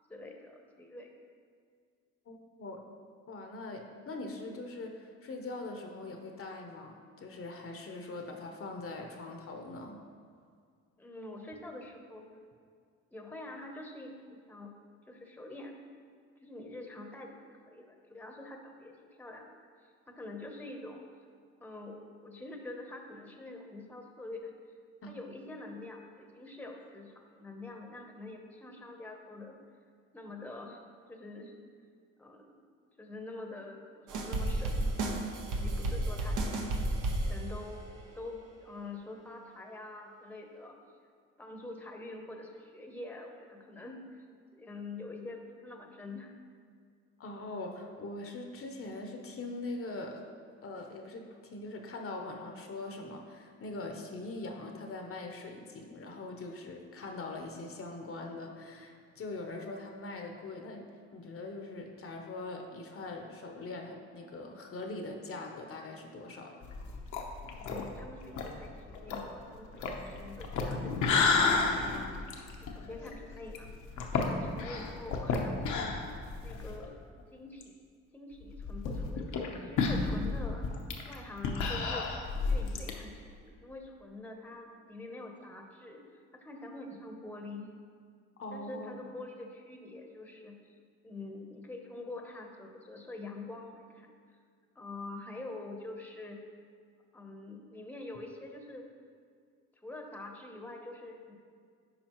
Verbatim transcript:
之类的行为。我哇，那那你是就是睡觉的时候也会戴吗？就是还是说把它放在床头呢？嗯，我睡觉的时候也会啊，它就是一一条就是手链，就是你日常戴着就可以了。主要是它长得也挺漂亮的，它可能就是一种，嗯、我其实觉得它可能是那种营销策略，它有一些能量，水晶是有磁场有能量的，但可能也不像商家说的那么的，就是，嗯、就是那么的怎么说那么神秘，也不是说它可以人都都嗯、呃说发财呀、之类的，帮助财运或者是学业，我觉得可能嗯有一些不是那么真。哦，我是之前是听那个，呃，也不是听，就是看到网上说什么那个徐艺洋他在卖水晶，然后就是看到了一些相关的，就有人说他卖的贵，那你觉得就是假如说一串手链那个合理的价格大概是多少？嗯，他们水晶还是那个他们水晶师的价格会比较高一点。就首先看品类嘛，看品类以后还要看那个晶体，晶体纯不纯。如果纯的，外行人会越越以为它是纸，因为纯的它里面没有杂质，它看起来会很像玻璃。但是它跟哦玻璃的区别就是，嗯，你可以通过它折不折射阳光来看。嗯、呃还有就是，嗯，里面有一些就是除了杂质以外，就是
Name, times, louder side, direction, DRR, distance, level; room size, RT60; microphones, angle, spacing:
voice 1, 0.1-1.2 11.0-12.3 13.1-14.8 15.1-15.8 16.4-17.4 17.7-19.5 19.8-21.0 21.6-24.5 25.1-29.6 30.1-30.8 31.1-31.6 32.2-32.6 33.0-35.2 35.5-36.6 37.2-37.9 38.1-40.8 41.4-44.2 44.5-46.3 67.6-71.2 71.7-72.2 72.6-73.7 74.1-76.0 76.4-77.0 77.3-77.8 78.1-79.3 79.6-80.7 81.1-82.1 82.5-86.0 86.3-87.7 88.5-90.6 91.0-94.1 94.8-96.4 97.1-98.8 99.8-101.4, left 2 dB, 5° left, 2 dB, 0.8 m, -45 dB
voice 2, 2.3-2.8 3.3-10.0 25.0-25.1 47.2-50.2 50.6-66.7 88.4-89.0, left 2 dB, 45° left, 3 dB, 0.7 m, -42 dB
sound 1, 34.1-37.8, right 1 dB, 80° right, 0.9 m, -32 dB
sound 2, 66.6-76.9 77.2-77.3 77.6-77.7 78.4-82.9, left 4 dB, 80° left, 0.8 m, -32 dB
9.1 x 5.0 x 3.0 m, 2.1 s
cardioid pair, 90°, 30 cm